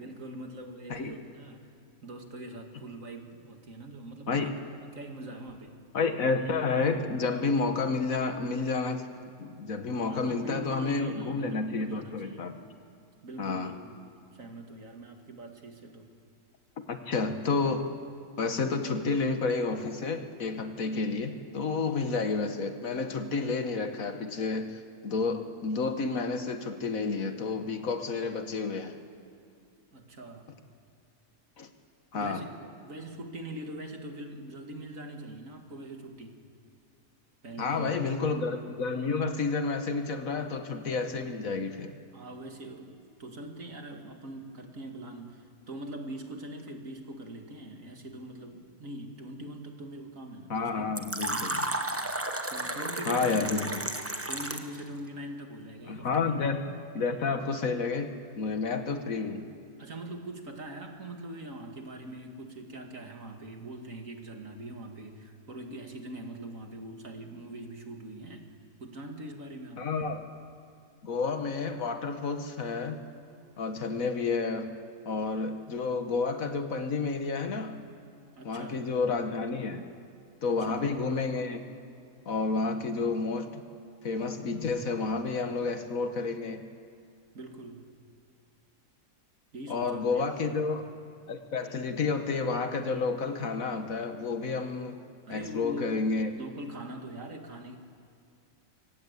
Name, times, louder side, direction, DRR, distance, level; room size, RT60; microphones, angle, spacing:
voice 1, 0.0-1.7 2.0-4.6 4.9-5.8 10.0-12.5 13.2-14.1 14.3-16.1 29.9-30.5 32.1-36.4 37.4-38.1 42.1-50.9 51.3-51.7 52.5-53.4 54.3-56.4 59.8-68.5 68.8-69.9 78.4-78.9 80.4-80.9 87.3-87.9 89.5-90.6 95.3-96.0 96.4-97.8, right 1 dB, 60° right, 3 dB, 2.5 m, -42 dB
voice 2, 5.9-12.5 13.4-13.7 16.9-17.9 18.4-29.0 31.6-31.7 32.1-32.4 37.6-41.9 50.5-51.7 53.1-53.8 55.9-59.5 69.8-70.3 71.0-73.0 73.6-74.7 75.1-77.8 78.4-79.8 80.4-81.7 82.3-83.6 84.0-86.7 89.7-90.8 91.3-95.0 95.3-96.3, left 4 dB, 65° left, 7 dB, 1.7 m, -30 dB
Fill (with liquid), 51.0-54.8, right 1 dB, 10° right, 1.0 m, -33 dB
25.0 x 18.0 x 8.3 m, 2.4 s
omnidirectional pair, 1.6 m